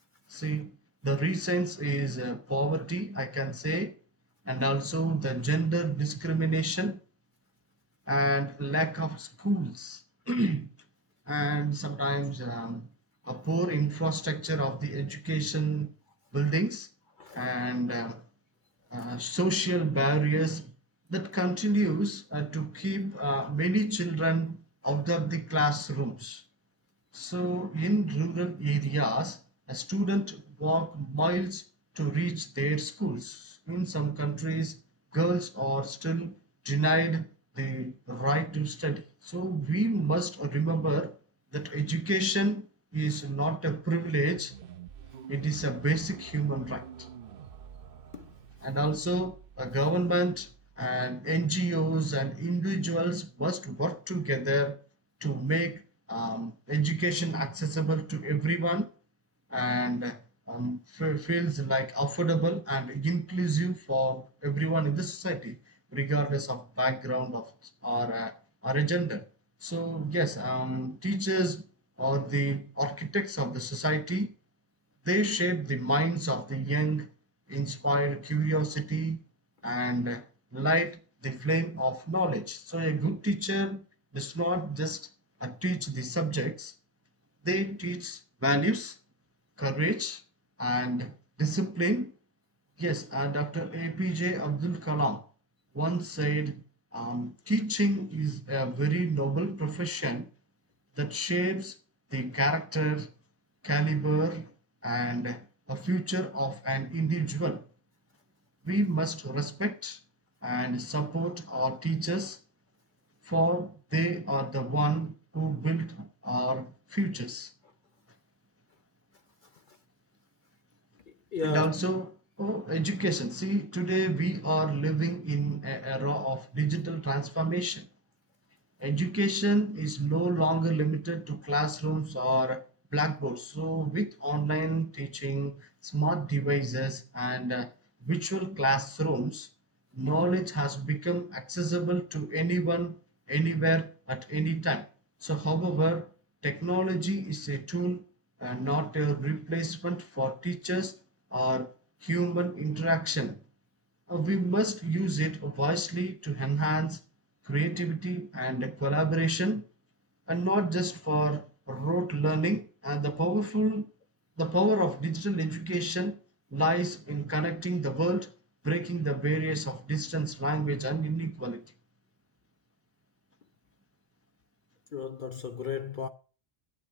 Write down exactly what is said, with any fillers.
See, the reasons is uh, poverty, I can say, and also the gender discrimination and lack of schools, and sometimes um, a poor infrastructure of the education buildings and um, uh, social barriers that continues uh, to keep uh, many children out of the classrooms. So, in rural areas, a student walk miles to reach their schools. In some countries, girls are still denied the right to study. So, we must remember that education is not a privilege, it is a basic human right. And also, a government and N G Os and individuals must work together to make um, education accessible to everyone and um, fe- feels like affordable and inclusive for everyone in the society, regardless of background of or uh, or a gender. So yes, um, teachers are the architects of the society. They shape the minds of the young, inspire curiosity, and light the flame of knowledge. So, a good teacher does not just uh, teach the subjects, they teach values, courage, and discipline. Yes, and Doctor A P J Abdul Kalam once said, um, teaching is a very noble profession that shapes the character, caliber, and a future of an individual. We must respect and support our teachers, for they are the one who built our futures. And Yeah, also, oh, education. See, today we are living in an era of digital transformation. Education is no longer limited to classrooms or blackboards. So, with online teaching, smart devices, and uh, virtual classrooms, knowledge has become accessible to anyone, anywhere, at any time. So, however, technology is a tool and not a replacement for teachers or human interaction. Uh, we must use it wisely to enhance creativity and collaboration, and not just for rote learning. And the powerful the power of digital education lies in connecting the world, breaking the barriers of distance, language, and inequality. yeah, that's a great point.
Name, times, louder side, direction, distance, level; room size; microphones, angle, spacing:
voice 1, 0.3-0.7 1.0-3.9 4.5-7.0 8.1-10.7 11.3-12.9 13.2-15.9 16.3-16.9 17.3-18.2 18.9-20.7 21.1-26.4 27.1-29.4 29.7-31.6 32.0-34.8 35.1-36.4 36.6-37.3 37.6-41.1 41.5-42.7 42.9-44.5 45.3-47.1 48.6-50.5 50.8-54.8 55.2-55.8 56.1-58.9 59.5-60.2 60.5-65.6 65.9-67.5 67.8-68.3 68.6-69.2 69.6-71.6 72.0-74.3 75.0-77.1 77.5-79.2 79.6-80.2 80.5-83.8 84.1-85.1 85.4-86.7 87.4-89.0 89.6-90.2 90.6-92.1 92.8-95.3 95.7-96.6 96.9-100.3 101.0-101.8 102.1-103.1 103.6-104.5 104.8-107.6 108.6-110.0 110.4-112.4 113.2-117.5 121.4-122.1 122.4-127.9 128.8-132.6 132.9-137.7 138.0-139.5 139.9-143.0 143.3-144.9 145.2-146.1 146.4-148.0 148.4-150.9 151.3-151.7 152.0-153.4 154.1-157.0 157.5-159.7 160.3-163.9 164.4-166.2 166.5-168.3 168.6-171.6, right 1 dB, 20° right, 0.4 m, -29 dB
sound 1, 44.2-50.9, right 8 dB, 55° right, 0.7 m, -48 dB
voice 2, 121.3-121.8 174.9-176.1, left 6 dB, 55° left, 0.6 m, -34 dB
12.0 x 8.5 x 4.7 m
omnidirectional pair, 1.3 m